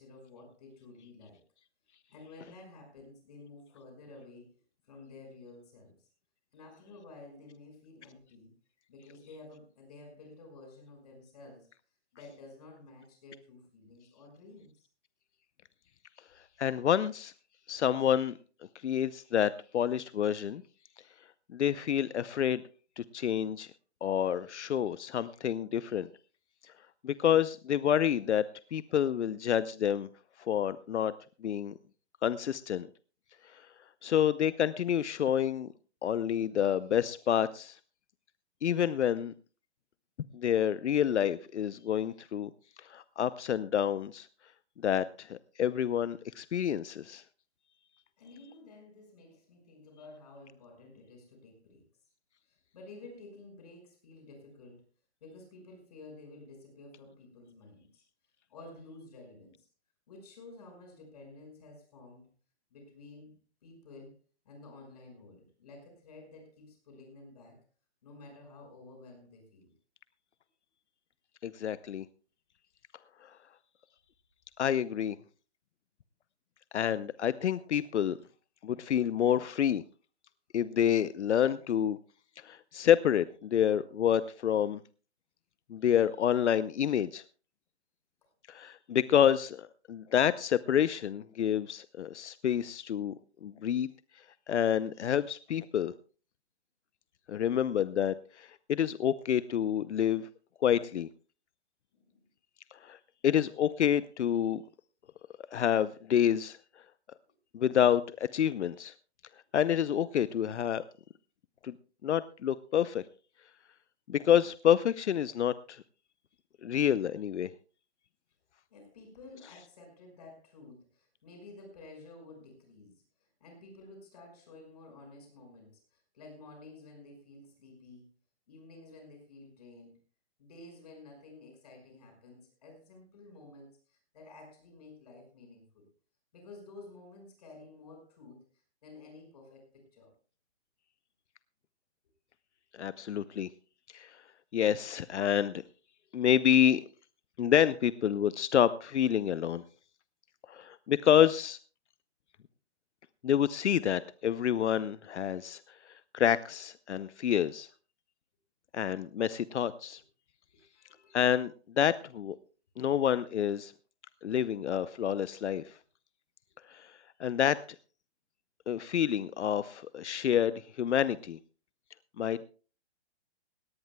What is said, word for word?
of what they truly like. And when that happens, they move further away from their real selves. And after a while, they may feel empty because they have, a, they have built a version of themselves that does not match their true feelings or dreams. And once someone creates that polished version, they feel afraid to change or show something different because they worry that people will judge them for not being consistent. So they continue showing only the best parts even when their real life is going through ups and downs that everyone experiences. And you know, then this makes me think about how important it is to take breaks. But even taking breaks feel difficult because people fear they will disappear from people's minds or lose relevance, which shows how much dependence has formed between people and the online world, like a thread that keeps pulling them back no matter how overwhelmed they feel. Exactly. I agree. And I think people would feel more free if they learn to separate their worth from their online image because that separation gives uh, space to breathe and helps people remember that it is okay to live quietly. It is okay to have days without achievements, and it is okay to have to not look perfect because perfection is not real anyway. If people accepted that truth, maybe the pressure would decrease and people would start showing more honest moments, like mornings when they feel sleepy, evenings when they feel drained, days when nothing exciting happens, as simple moments that actually make life meaningful. Because those moments carry more truth than any perfect picture. Absolutely. Yes, and maybe then people would stop feeling alone because they would see that everyone has cracks and fears and messy thoughts, and that w- no one is living a flawless life, and that uh, feeling of shared humanity might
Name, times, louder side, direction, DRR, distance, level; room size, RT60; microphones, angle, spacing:
voice 1, 0.0-1.4 2.1-4.5 4.8-6.1 6.5-8.5 8.9-11.7 12.1-14.9 48.2-51.8 52.5-54.8 55.2-58.0 58.5-59.7 60.1-62.3 62.7-63.4 63.6-64.1 64.4-67.6 68.0-69.7 88.2-88.3 101.9-102.2 107.3-107.4 118.7-128.0 128.5-130.0 130.4-135.9 136.3-140.1 161.0-161.1, left 3 dB, 35° left, 3 dB, 5.5 m, -52 dB
voice 2, 16.4-17.3 17.7-18.3 18.7-20.6 21.5-22.6 23.0-23.7 24.0-26.1 26.6-26.7 27.0-28.4 28.7-30.1 30.4-31.1 31.4-31.7 32.2-32.9 33.4-33.7 34.0-35.7 36.0-37.8 38.6-39.3 40.3-42.5 42.8-44.3 44.8-47.2 71.4-72.1 73.2-73.4 74.6-75.2 76.7-78.2 78.6-79.8 80.5-82.0 82.4-84.8 85.7-87.2 88.5-93.1 93.4-93.9 94.1-95.9 97.3-100.3 100.6-101.1 102.7-103.0 103.2-104.6 105.5-106.6 107.5-108.9 109.5-110.8 111.6-111.8 112.0-113.0 114.1-115.8 116.6-117.5 142.7-143.5 143.9-144.2 144.5-145.6 146.1-146.8 147.4-149.6 150.5-151.6 153.2-157.7 158.7-160.0 161.1-162.4 162.8-163.7 164.2-165.8 166.7-167.6 168.7-171.4 172.2-172.4, left 9 dB, 85° left, 15 dB, 0.7 m, -28 dB
18.0 x 18.0 x 2.2 m, 0.37 s
hypercardioid pair, 180°, 34 cm